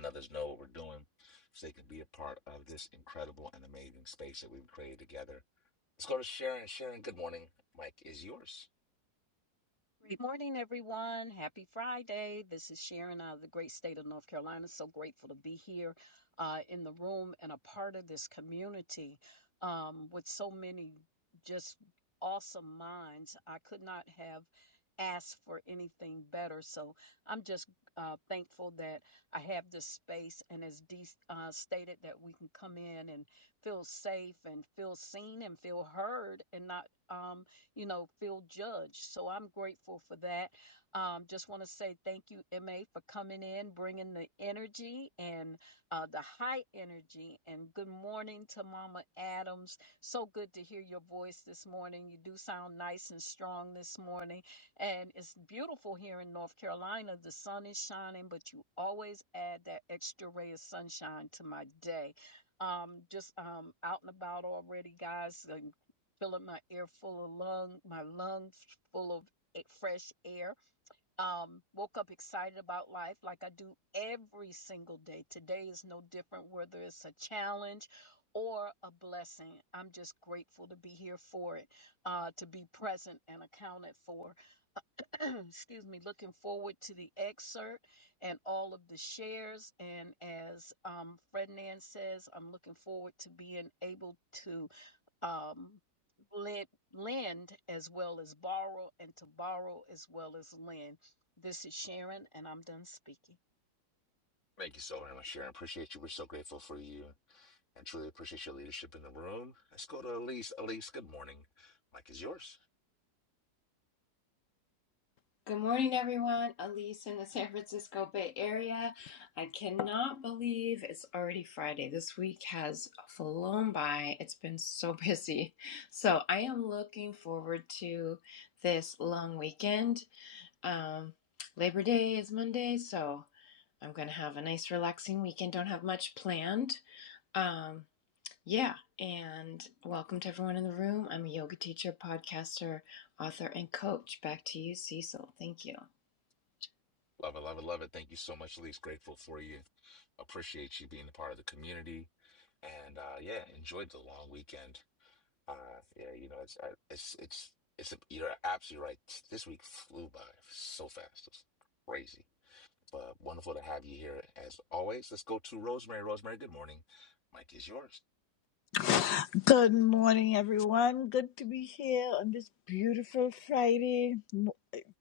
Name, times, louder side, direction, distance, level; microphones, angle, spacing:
voice 1, 0.0-5.4 6.0-7.5 7.7-8.7 104.6-112.6 147.2-155.1 155.5-157.5 157.8-161.4 161.9-162.7 162.9-168.0, left 3 dB, 45° left, 2.2 m, -45 dB
voice 2, 10.0-21.1 21.4-21.9 22.2-27.6 28.0-65.7 66.2-68.7 68.9-69.3 69.5-70.5 71.2-84.6 85.0-95.0 95.2-95.8 96.3-96.7 96.9-103.4, equal, 15° left, 1.4 m, -43 dB
voice 3, 115.5-131.1 131.4-137.8 138.2-145.9, left 8 dB, 60° left, 0.9 m, -36 dB
voice 4, 168.7-174.5, left 10 dB, 90° left, 1.8 m, -29 dB
omnidirectional pair, 1.9 m